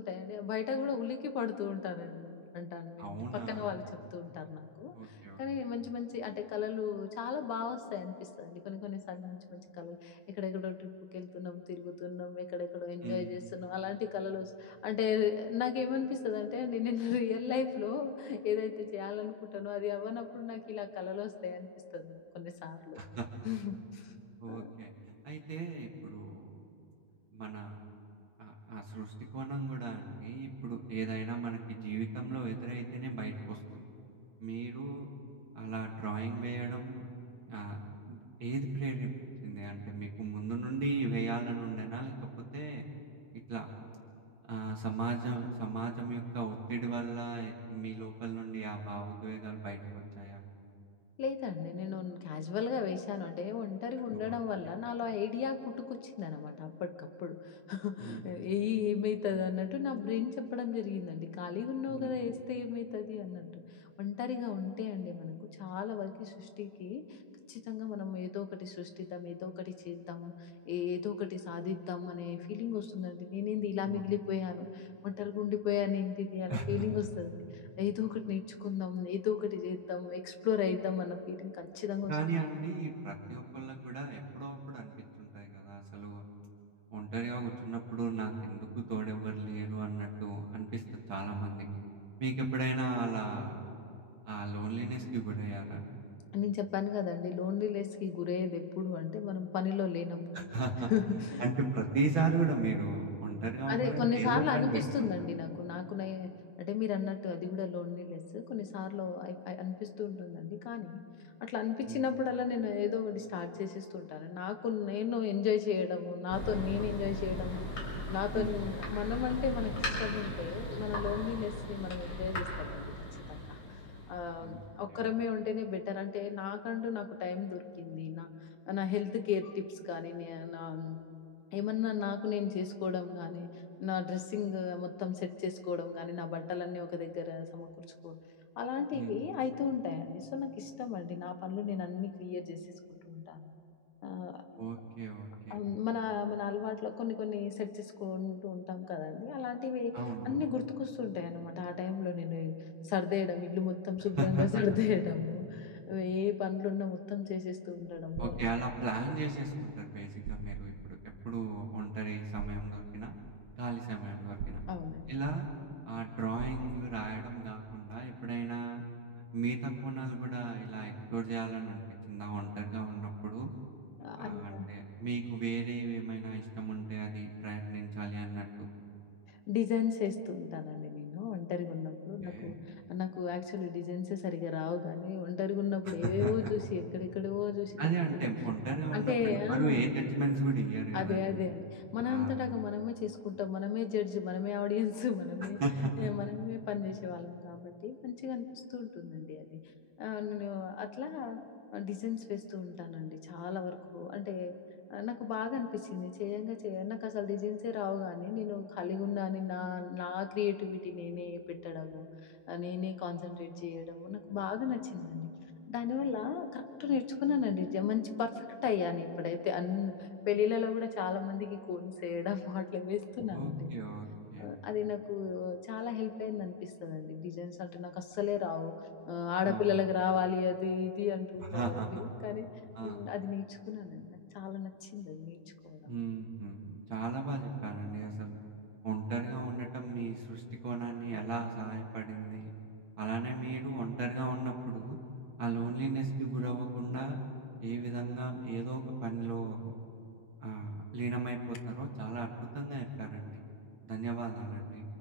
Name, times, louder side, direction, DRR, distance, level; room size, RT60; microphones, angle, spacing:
voice 1, 0.0-21.7 21.9-23.0 23.5-24.1 24.5-24.7 51.2-63.6 64.0-67.2 67.5-77.5 77.8-82.2 96.3-100.4 100.9-101.5 103.7-106.3 106.6-111.0 111.4-117.7 118.1-123.6 124.1-128.3 128.7-131.0 131.5-137.8 138.0-138.2 138.6-143.6 144.0-144.4 145.5-149.9 150.3-158.4 164.7-165.1 174.0-174.7 179.5-182.6 182.9-187.8 188.9-189.8 190.9-195.6 196.0-199.6 200.0-201.4 201.7-204.6 204.9-215.4 215.7-223.8 224.4-228.8 229.1-232.5 232.8-235.4 235.6-236.0, left 7 dB, 75° left, 7 dB, 2.4 m, -35 dB
voice 2, 3.0-3.7 4.9-5.7 13.0-13.4 23.0-23.3 24.4-24.9 25.2-26.6 27.3-27.8 28.4-33.8 34.4-35.1 35.5-37.1 37.5-37.8 38.1-39.1 39.4-42.1 42.5-42.9 43.5-43.7 44.5-49.8 50.2-50.4 54.1-54.7 58.0-58.2 61.9-62.1 73.9-74.0 76.5-76.7 82.1-86.2 86.9-90.8 91.1-91.7 92.2-93.6 94.3-95.8 100.4-100.9 101.4-105.1 111.9-112.0 118.3-118.6 124.4-124.6 124.9-125.0 138.9-139.1 144.5-145.6 149.9-150.4 154.2-154.6 158.2-161.0 161.2-163.1 163.6-164.6 165.1-165.5 165.9-168.8 169.3-171.8 172.1-173.5 174.2-178.7 182.2-182.6 186.0-186.3 187.8-191.4 192.0-192.4 195.6-196.1 223.3-224.5 229.4-229.7 231.5-231.9 232.8-233.0 235.9-238.3 238.8-242.5 243.0-245.0 245.4-247.2 247.6-249.7 250.4-253.4 253.8-254.8, right 3 dB, 45° right, 1 dB, 2.0 m, -36 dB
Thunder, 116.3-124.6, left 1 dB, 50° left, 6.1 m, -38 dB
sound 1, 157.8-158.5 159.8-159.9 160.2-160.6 162.4-162.7 164.4-164.8 166.4-166.8, right 6 dB, 80° right, 2.5 m, -39 dB
27.5 x 26.5 x 5.1 m, 2.7 s
omnidirectional pair, 3.6 m